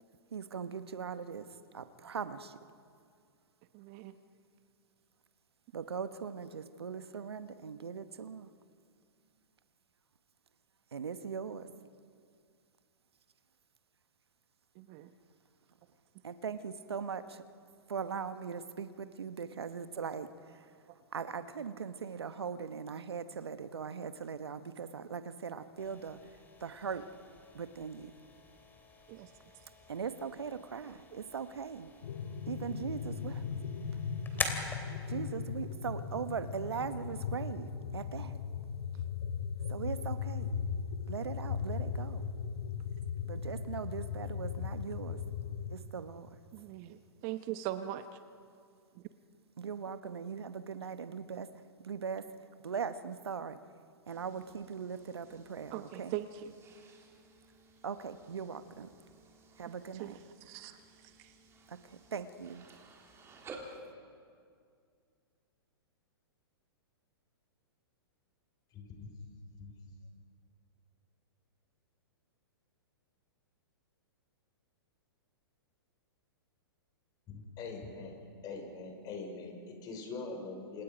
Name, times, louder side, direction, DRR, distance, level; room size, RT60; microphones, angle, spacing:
voice 1, 0.3-1.5 1.7-2.6 5.7-8.5 10.9-11.7 16.2-17.4 17.9-20.7 21.1-27.1 27.5-28.1 29.9-31.9 32.5-33.4 35.1-38.4 39.7-40.5 41.1-42.2 43.3-45.2 45.7-46.4 49.6-51.5 51.8-52.3 52.6-53.6 54.1-56.2 57.8-58.9 59.6-60.2 61.7-62.6, right 6 dB, 80° right, 11 dB, 1.1 m, -40 dB
voice 2, 3.7-4.1 14.8-15.1 29.1-29.3 34.3-34.4 46.5-48.1 55.7-56.5 60.0-60.1 60.4-60.8 61.2-61.3, right 13 dB, 40° right, 10 dB, 1.0 m, -40 dB
sound 1, 25.8-37.4, left 4 dB, 15° left, 3.0 m, -45 dB
sound 2, 32.0-45.8, left 6 dB, 60° left, 1.5 m, -38 dB
sound 3, 54.1-63.8, right 3 dB, 20° right, 3.6 m, -56 dB
voice 3, 68.7-69.1 69.6-69.7 77.3-78.2 78.4-80.8, left 4 dB, 30° left, 3 dB, 5.5 m, -43 dB
29.5 x 27.0 x 5.2 m, 2.2 s
hypercardioid pair, 115°, 13 cm